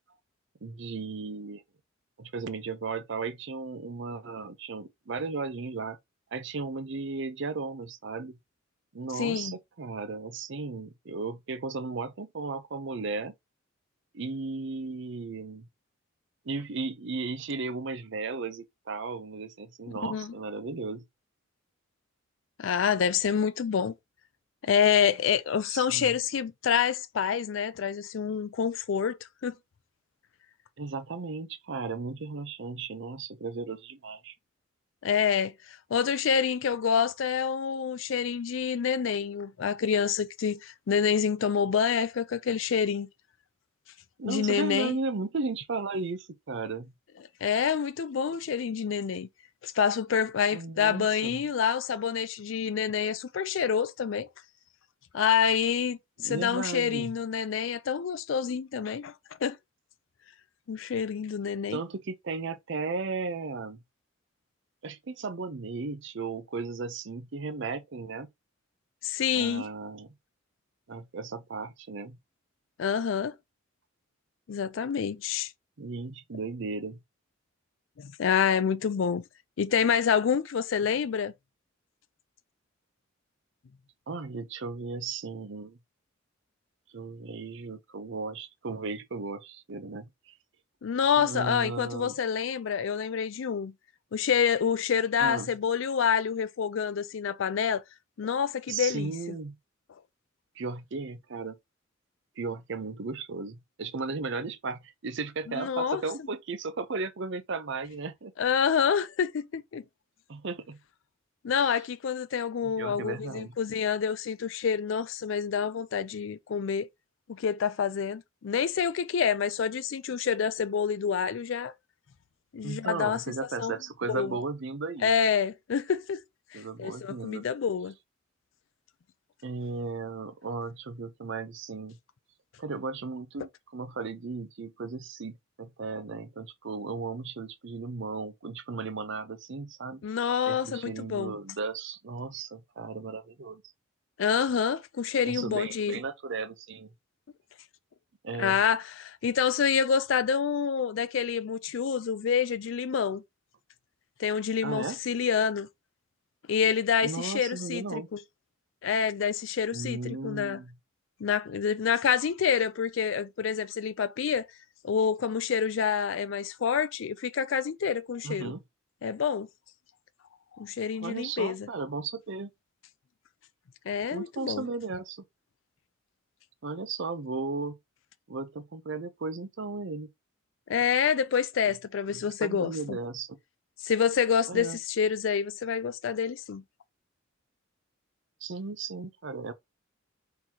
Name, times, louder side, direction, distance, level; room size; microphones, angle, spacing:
voice 1, 0.6-1.6 2.2-6.0 6.3-8.4 8.9-13.3 14.1-15.7 16.5-21.0 25.7-26.1 30.8-34.3 44.2-46.9 50.5-51.4 56.2-57.1 61.7-63.8 64.8-68.3 69.3-70.1 70.9-72.2 75.8-77.0 84.1-85.8 86.9-90.4 91.2-92.1 95.2-95.5 98.7-99.6 100.6-101.6 102.4-108.3 110.3-110.8 111.6-111.7 112.6-113.5 122.6-125.2 126.5-127.4 129.4-132.0 132.6-140.0 140.5-143.6 145.2-146.9 148.2-148.6 154.6-155.0 157.0-158.1 159.7-160.7 168.2-168.6 171.0-172.5 174.1-175.2 176.6-177.8 178.3-180.1 182.1-183.4 184.5-184.8 188.4-189.5, right 4 dB, 65° right, 0.6 m, -35 dB
voice 2, 9.2-9.6 20.0-20.3 22.6-23.9 24.6-29.2 29.4-29.5 35.0-43.1 44.2-45.0 47.4-49.3 49.6-54.3 55.1-59.1 59.4-59.6 60.7-61.8 69.0-69.7 72.8-73.4 74.5-75.5 78.0-79.2 79.6-81.3 90.8-93.7 94.1-97.8 98.2-99.1 105.5-106.0 108.4-109.8 111.4-116.9 117.4-121.7 122.5-123.2 123.6-123.7 124.1-124.4 125.0-126.2 126.5-127.9 140.0-141.3 144.2-146.0 148.4-153.2 154.2-155.7 156.5-158.2 158.8-160.6 161.2-164.5 164.8-168.5 169.0-169.5 170.6-171.7 173.9-174.7 180.7-183.0 183.8-186.6, left 7 dB, 70° left, 0.4 m, -27 dB
4.5 x 3.9 x 2.8 m
head